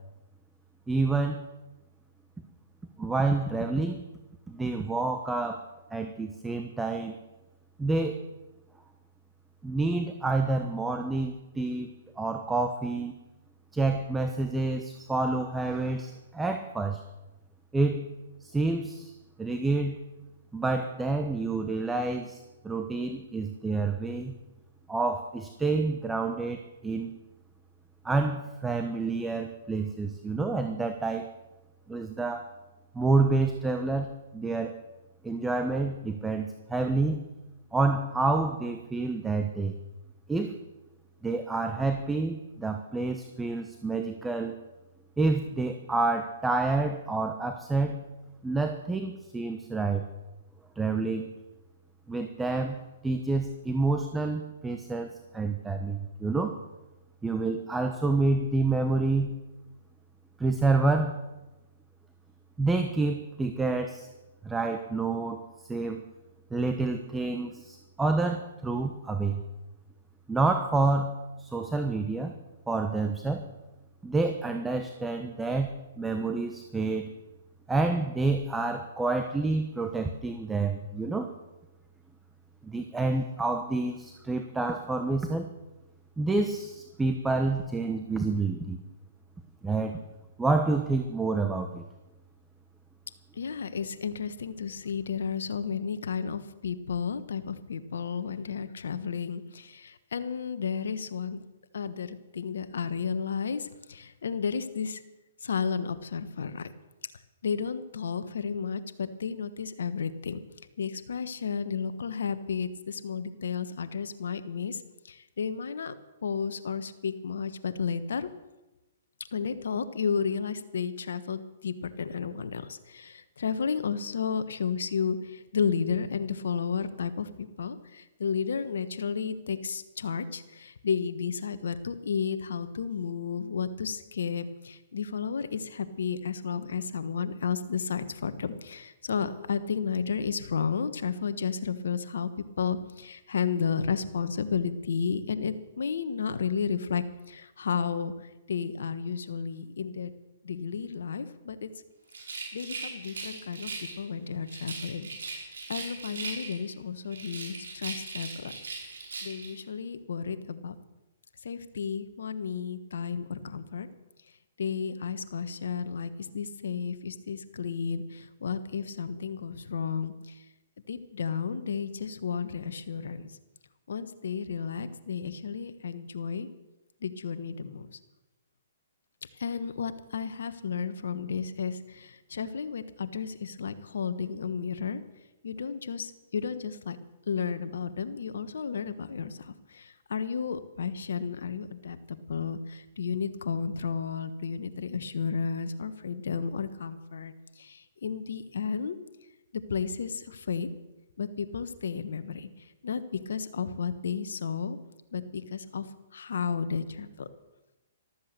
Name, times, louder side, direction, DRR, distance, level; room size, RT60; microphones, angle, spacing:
voice 1, 0.9-1.4 3.0-4.0 4.5-7.1 7.8-8.2 9.6-11.9 12.2-13.2 13.7-17.0 17.7-18.1 18.4-20.0 20.5-24.3 24.9-27.1 28.0-31.3 31.9-32.5 32.9-34.7 35.2-37.2 37.7-39.7 40.3-40.6 41.2-44.6 45.2-48.0 48.4-50.0 50.8-51.3 52.1-56.6 57.2-59.3 60.4-61.2 62.6-64.1 64.4-65.4 65.7-66.0 66.5-69.4 70.3-72.3 72.7-73.5 74.0-77.1 77.7-81.3 82.6-85.5 86.2-88.8 89.6-90.0 90.4-91.8, right 3 dB, 10° right, 6 dB, 1.1 m, -28 dB
voice 2, 93.3-101.4 101.7-105.0 105.4-106.7 107.4-110.4 110.8-114.8 115.1-115.9 116.2-118.3 119.3-142.3 142.6-148.1 148.5-150.1 150.4-151.7 152.5-153.7 154.0-155.3 155.7-158.5 159.2-160.8 161.4-163.9 164.6-170.3 170.9-173.3 173.9-176.5 177.0-177.9 179.4-185.0 185.4-187.0 187.3-199.0 199.5-200.7 201.2-202.5 202.8-204.8 205.1-205.9 206.1-207.3, left 6 dB, 75° left, 11 dB, 1.3 m, -32 dB
Rattle, 152.1-154.0 154.5-156.7 157.1-159.5, right 4 dB, 80° right, 5.3 m, -39 dB
14.0 x 13.0 x 6.8 m, 1.0 s
hypercardioid pair, 135°, 0 cm